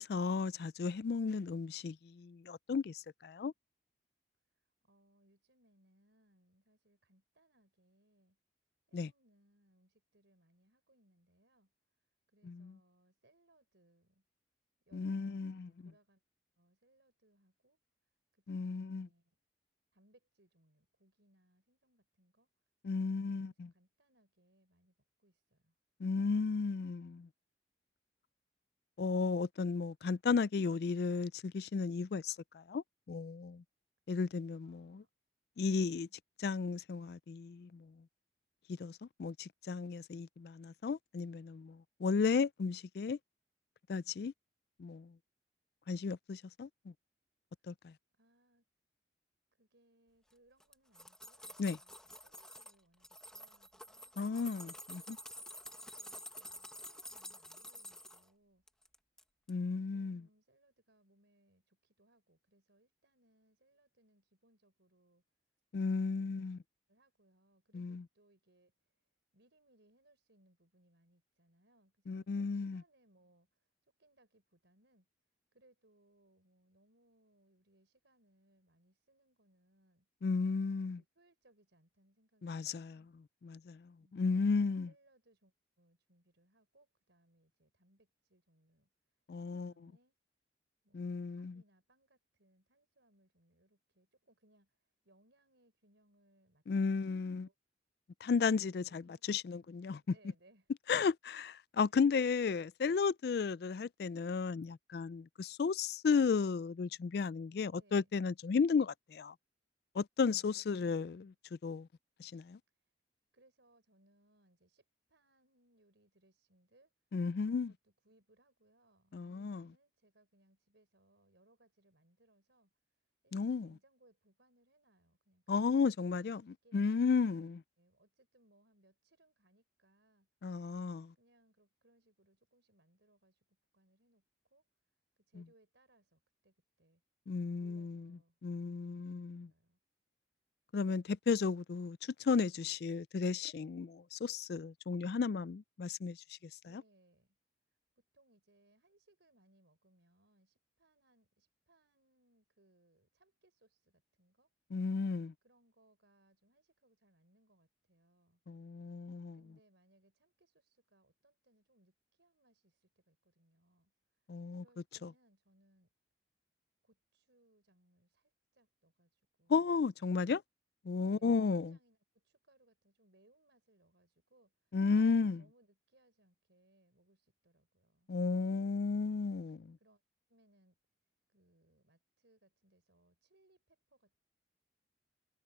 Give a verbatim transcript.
서 자주 해 먹는 음식이 어떤 게 있을까요? 어 요즘에는 사실 간단하게 해 네. 먹는 음식들을 많이 하고 있는데요. 음. 그래서 샐러드, 여름에 음. 돌아가면서 샐러드하고 음. 그다음에 단백질 종류, 고기나 생선 같은 거 이렇게 음. 좀 간단하게 많이 먹고 있어요. 음. 어 어떤 뭐 간단하게 요리를 즐기시는 이유가 있을까요? 뭐 예를 들면 뭐 일이 직장 생활이 뭐 길어서 뭐 직장에서 일이 많아서 아니면은 뭐 원래 음식에 그다지 뭐 관심이 없으셔서 음 어떨까요? 아 그게 그런 거는 아니고요. 네. 일단 샐러드를 워낙에 좋아하기도 아. 하고 음음. 그리고 또 식욕이 많이 안 올리고 음. 좀 샐러드가 몸에 좋기도 하고 그래서 일단은 샐러드는 기본적으로 음. 하고요. 그리고 음. 또 이게 미리미리 해 놓을 수 있는 부분이 많이 있잖아요. 그래서 그게 음. 시간에 뭐 쫓긴다기보다는 그래도 뭐 너무 우리의 시간을 많이 쓰는 거는 음. 그렇게 효율적이지 않다는 생각이 들어서 맞아요. 맞아요. 네 음. 샐러드 종류 준비를 하고 그다음에 이제 단백질 종류 어. 그다음에 뭐 음. 밥이나 빵 같은 탄수화물 종류 요렇게 쪼끔 그냥 영양의 균형을 맞추는 음. 식으로 탄단지를 잘 맞추시는군요. 네네. 아 근데 샐러드를 할 때는 약간 그 소스를 준비하는 게 어떨 네. 때는 좀 힘든 것 같아요. 어떤 네. 소스를 주로 하시나요? 그래서 저는 이제 시판 요리 드레싱들 그런 음음. 것도 구입을 하고요. 어. 아니면은 제가 그냥 집에서 여러 가지를 만들어서 일단 어. 냉장고에 보관을 해 놔요. 그냥 어 간편하게 쓸 수 정말요? 있게. 음. 네. 어쨌든 뭐 한 며칠은 가니까 어. 그냥 그렇 그런 식으로 쪼끔씩 만들어 가지고 보관을 해 놓고 그 음. 재료에 따라서 그때그때 음. 골라서 하고 음. 있어요. 그러면 대표적으로 추천해 주실 드레싱 뭐 소스 종류 하나만 말씀해 주시겠어요? 네. 보통 이제 한식을 많이 먹으면 시판한 시판 그 참깨 소스 같은 거 음. 그런 거가 좀 한식하고 잘 맞는 것 같아요. 어. 근데 만약에 참깨 소스가 어떤 때는 좀 느끼한 맛이 있을 때가 있거든요. 어 그럴 그렇죠. 때는 저는 고추장을 살짝 넣어 가지고 어 정말요? 네 오. 고추장이나 고춧가루 같은 좀 매운맛을 넣어 가지고 그러면 음. 너무 느끼하지 않게 먹을 수 있더라고요. 어. 그런 요즘에는 그 마트 같은 데서 칠리 페퍼 같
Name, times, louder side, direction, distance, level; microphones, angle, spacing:
voice 1, 0.0-3.5 8.9-9.1 12.4-12.7 14.9-15.7 18.5-19.1 22.8-23.7 26.0-27.3 29.0-33.6 34.1-35.0 35.6-36.1 36.4-37.9 38.7-43.2 43.9-44.3 44.8-45.1 45.9-46.9 47.7-47.9 51.6-51.8 54.2-55.2 59.5-60.2 65.7-66.6 67.7-68.0 72.1-72.8 80.2-81.0 82.4-83.0 83.4-84.9 89.3-89.7 90.9-91.6 96.7-97.5 98.2-100.0 100.9-109.3 110.0-111.2 111.5-111.9 112.2-112.6 117.1-117.7 119.1-119.6 123.3-123.7 125.5-127.6 130.4-131.1 137.3-138.0 138.4-139.5 140.7-146.4 154.7-155.3 158.5-159.4 164.3-164.6 165.0-165.1 169.5-170.4 170.9-171.8 174.7-175.4 178.1-179.8, left 5 dB, 55° left, 0.3 m, -34 dB
voice 2, 4.5-8.4 8.9-11.7 12.0-14.2 14.9-16.2 16.6-19.4 19.9-22.5 23.1-25.8 34.6-35.1 35.7-36.2 48.2-48.6 49.5-54.8 55.8-58.7 59.9-65.2 66.2-66.6 66.9-69.0 69.3-75.1 75.5-80.1 81.0-83.1 84.0-89.2 89.5-90.1 90.8-97.5 98.5-99.7 100.0-100.7 101.8-102.1 107.5-108.1 110.3-111.4 112.7-112.9 113.3-126.8 127.4-127.5 127.8-130.3 131.1-134.7 135.2-137.0 137.6-138.4 138.9-139.8 146.6-147.4 147.7-154.5 155.4-158.7 159.3-165.9 166.8-169.9 171.1-171.3 171.5-178.1 179.8-180.0 180.3-180.8 181.3-184.2, right 1 dB, 80° right, 4.4 m, -71 dB
sound 1, 50.6-52.7 53.0-58.2 58.7-59.2 59.5-59.6, left 1 dB, 5° left, 1.2 m, -50 dB
head